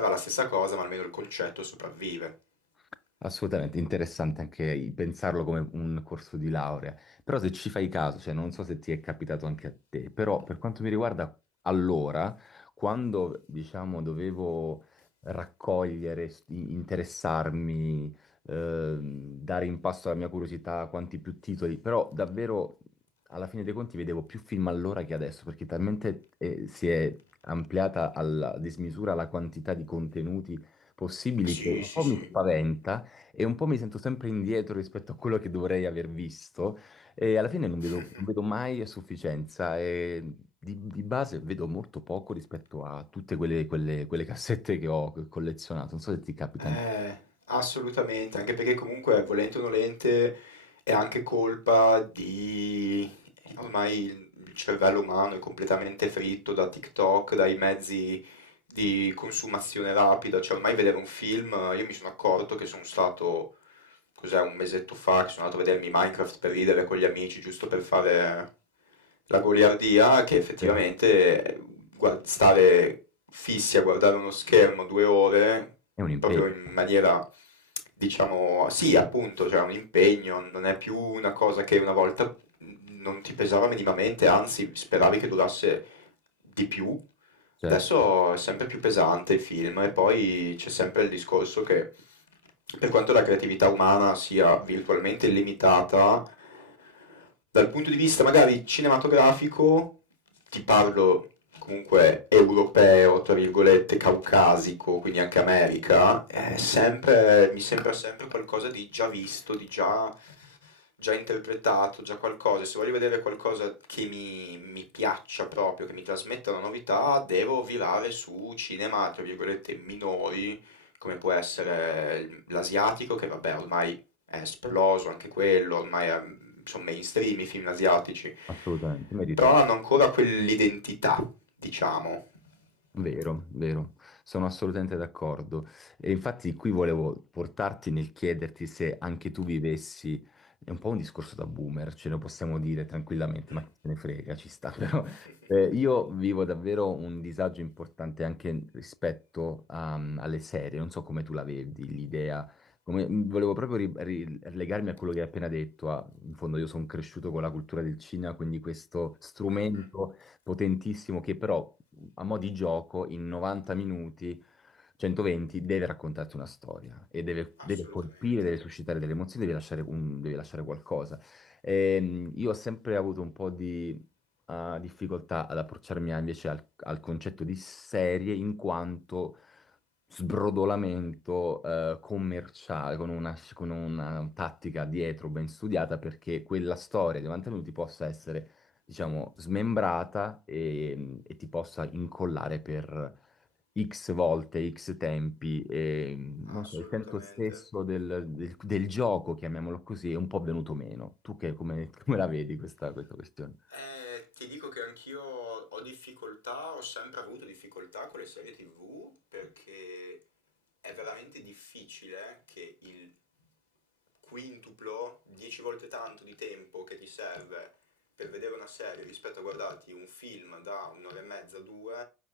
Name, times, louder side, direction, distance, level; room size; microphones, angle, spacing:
voice 1, 0.0-2.3 31.4-32.1 37.9-38.0 46.6-47.1 47.5-56.7 57.0-63.4 64.2-68.5 69.3-72.9 73.3-75.7 76.3-77.4 78.0-82.3 82.6-86.1 86.4-87.0 87.7-91.8 92.8-97.3 97.5-99.9 100.5-101.2 101.5-110.7 111.0-123.9 124.3-128.7 129.4-131.2 131.6-132.2 143.5-143.6 196.5-196.9 197.2-197.3 203.7-210.2 210.8-213.1 214.3-217.7 218.2-222.0, left 3 dB, 85° left, 0.9 m, -25 dB
voice 2, 3.2-11.3 11.6-14.8 15.2-18.2 18.5-22.7 23.3-27.2 27.5-30.7 31.0-40.4 40.6-46.8 70.6-70.8 76.0-76.4 87.6-87.8 128.5-129.4 132.9-152.5 152.9-161.7 162.0-164.4 165.0-174.1 174.5-179.4 180.1-188.5 188.9-193.1 193.8-203.6, left 4 dB, 25° left, 0.4 m, -32 dB
5.2 x 3.6 x 2.5 m
figure-of-eight pair, 65°, 0 cm